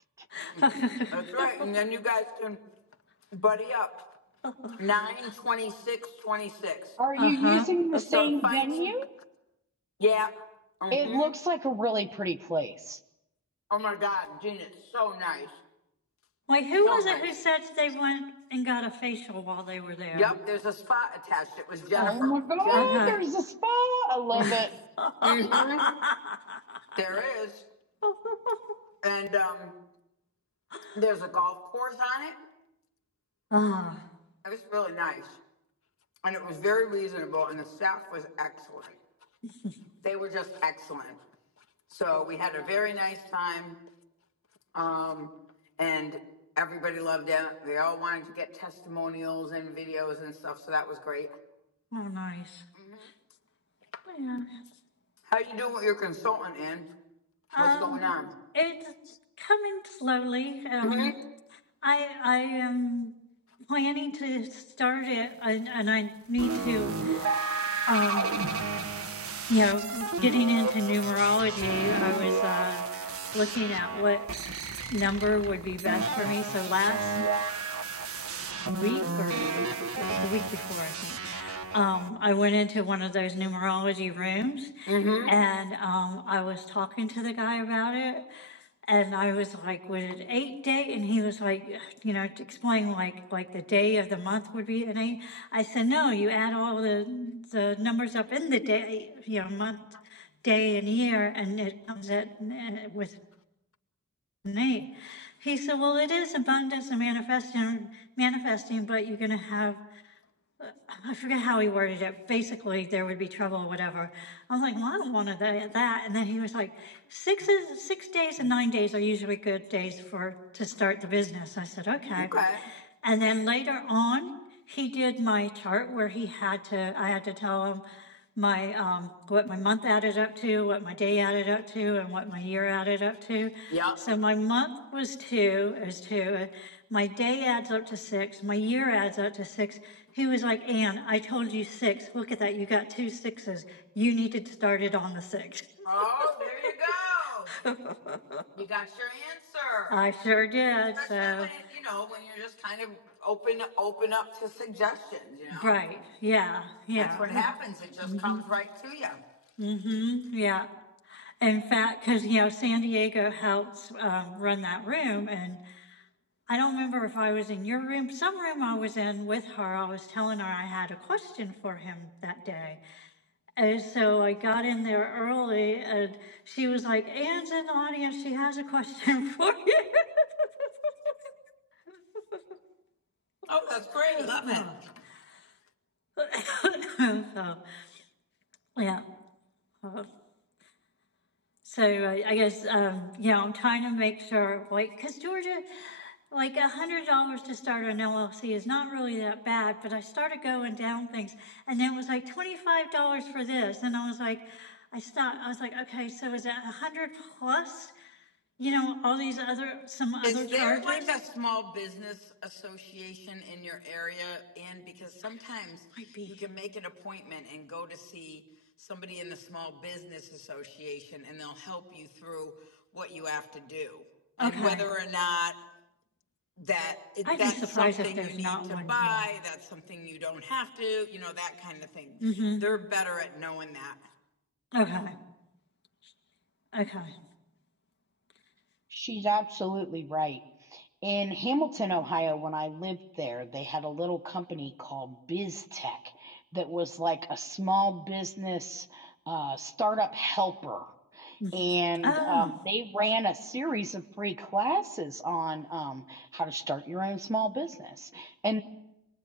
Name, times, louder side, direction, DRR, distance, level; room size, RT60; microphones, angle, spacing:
voice 1, 0.3-1.5 4.4-5.0 7.2-8.0 16.5-20.3 22.0-22.1 22.7-23.1 24.4-24.7 25.0-26.8 28.0-28.6 30.7-31.0 33.5-34.0 39.4-39.7 51.9-52.6 53.0-53.1 54.1-54.6 57.5-58.0 58.5-58.9 59.4-61.1 61.8-63.1 63.7-67.4 67.8-68.3 69.5-74.3 74.9-77.2 78.6-84.9 85.3-99.8 100.1-103.2 104.4-109.8 110.6-122.3 123.0-124.3 124.7-133.7 134.1-145.9 146.4-146.7 147.5-148.4 149.9-151.8 155.5-157.4 158.0-158.4 159.6-160.7 161.1-165.9 166.5-173.1 173.6-181.3 181.9-182.0 182.3-182.4 183.4-183.5 184.1-184.7 185.1-185.4 186.2-187.9 188.8-189.0 189.8-190.1 191.7-208.1 208.6-211.0 215.2-215.3 216.0-216.3 224.4-224.8 227.2-229.2 232.2-232.6 234.7-235.2 236.7-237.2 251.4-251.6 252.0-252.5, left 3 dB, 50° left, 5 dB, 2.1 m, -29 dB
voice 2, 1.1-2.6 3.3-3.9 4.8-6.9 8.1-8.9 10.0-10.4 10.8-11.3 13.7-15.5 16.8-17.2 20.1-22.3 22.6-23.2 24.3-24.6 25.2-25.8 27.0-27.6 29.0-29.7 30.9-32.4 34.4-35.3 36.2-38.9 40.0-41.2 41.9-43.8 44.7-45.3 45.8-46.2 46.6-51.3 52.7-53.1 53.9-54.0 55.3-56.9 57.6-58.3 60.8-61.1 84.9-85.3 122.1-122.6 133.7-134.0 145.8-147.5 148.6-150.0 151.0-155.7 157.0-159.2 183.5-185.0 210.2-215.8 216.3-218.4 218.9-222.5 222.9-224.0 224.4-225.6 226.6-232.2 232.6-233.9, left 4 dB, 75° left, 4 dB, 2.3 m, -31 dB
voice 3, 7.0-9.1 10.9-13.0 21.9-24.7 238.9-240.4 240.7-258.6, right 1 dB, 15° right, 9 dB, 1.1 m, -30 dB
sound 1, 66.4-82.1, right 4 dB, 90° right, 1.8 m, -32 dB
27.0 x 22.0 x 9.8 m, 0.84 s
head